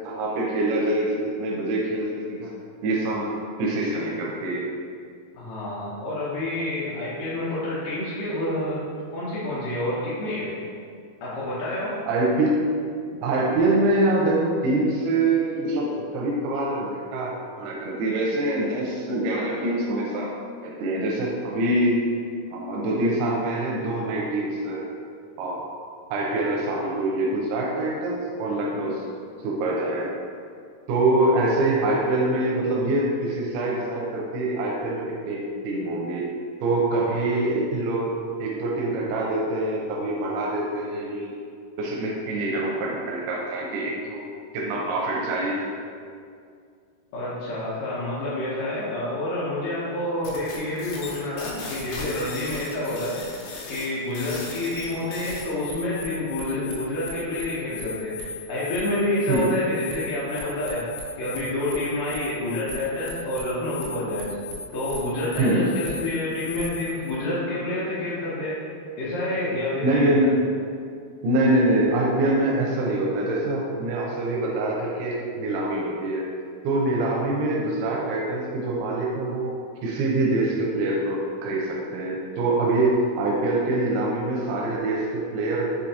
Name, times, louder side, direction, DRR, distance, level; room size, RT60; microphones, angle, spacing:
voice 1, 0.1-2.5 2.8-4.7 12.1-12.6 13.2-20.3 20.6-22.0 22.5-24.9 25.4-25.6 26.1-29.0 29.4-30.1 30.9-36.3 36.6-41.3 41.8-44.2 44.5-45.7 59.3-59.6 65.4-65.7 69.8-70.4 71.2-76.3 76.6-79.5 79.8-85.7, right 2 dB, 85° right, -3 dB, 2.5 m, -24 dB
voice 2, 5.3-8.8 9.1-10.5 11.2-12.0 47.1-53.4 53.7-60.9 61.2-64.4 64.7-68.6 69.0-70.3, left 1 dB, 75° left, -9 dB, 2.2 m, -28 dB
sound 1, 50.2-67.1, left 4 dB, 90° left, 2.6 m, -38 dB
6.5 x 2.8 x 2.7 m, 2.3 s
omnidirectional pair, 4.4 m